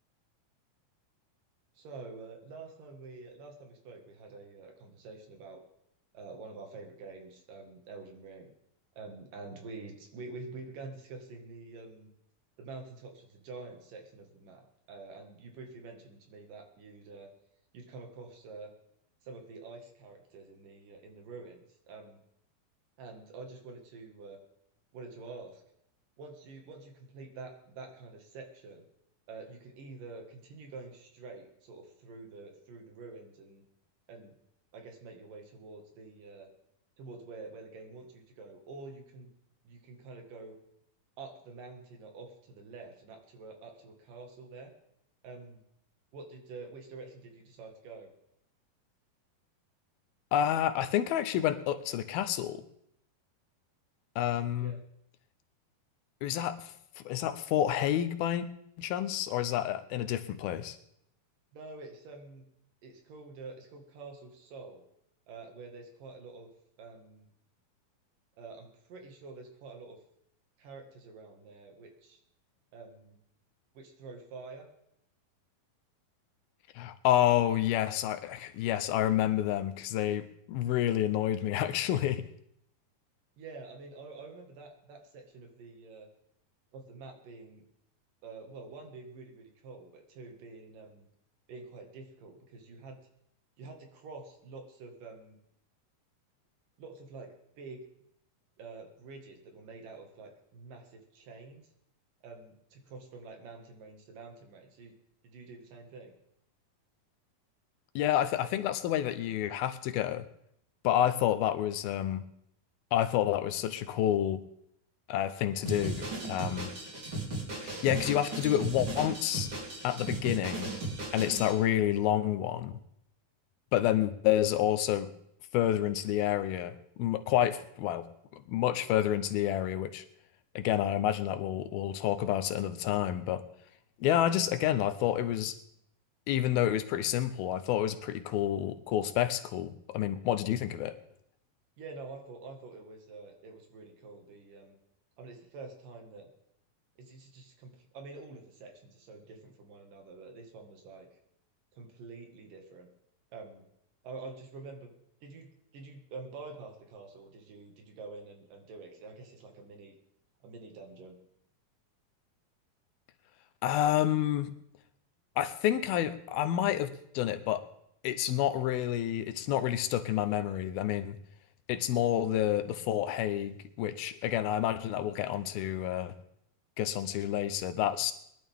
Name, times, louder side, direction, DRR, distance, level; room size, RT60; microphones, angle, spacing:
voice 1, 1.8-5.6 6.1-8.5 9.0-12.1 12.6-17.3 17.7-18.7 19.2-22.2 23.0-24.4 24.9-25.6 26.2-28.9 29.3-33.6 34.1-34.3 34.7-36.5 37.0-39.3 39.6-40.5 41.2-44.7 45.2-45.6 46.1-48.1 54.6-54.8 61.5-62.4 62.8-64.8 65.3-66.5 66.8-67.3 68.4-70.0 70.6-72.2 72.7-73.2 73.7-74.7 83.4-86.1 86.7-87.6 88.2-91.0 91.5-93.0 93.6-95.4 96.8-97.9 98.6-101.7 102.2-105.0 105.2-106.1 141.8-144.8 145.2-146.3 147.0-151.1 151.7-152.9 153.3-153.7 154.0-154.9 155.2-160.0 160.4-161.2, right 3 dB, 65° right, 3 dB, 3.4 m, -47 dB
voice 2, 50.3-52.6 54.2-54.7 56.2-56.7 57.1-58.5 58.8-60.8 76.8-82.3 108.0-110.3 110.8-112.3 112.9-114.4 115.1-116.7 117.6-119.5 119.8-120.7 121.1-122.8 123.7-125.1 125.5-128.1 128.5-130.0 130.6-133.4 134.0-135.5 136.3-140.9 163.6-164.5 165.4-167.6 168.0-171.2 171.7-176.2 176.8-178.1, left 11 dB, 85° left, 10 dB, 2.7 m, -29 dB
Drum kit, 115.7-121.5, right 2 dB, 35° right, 4.0 m, -36 dB
21.5 x 11.5 x 3.6 m, 0.73 s
omnidirectional pair, 4.2 m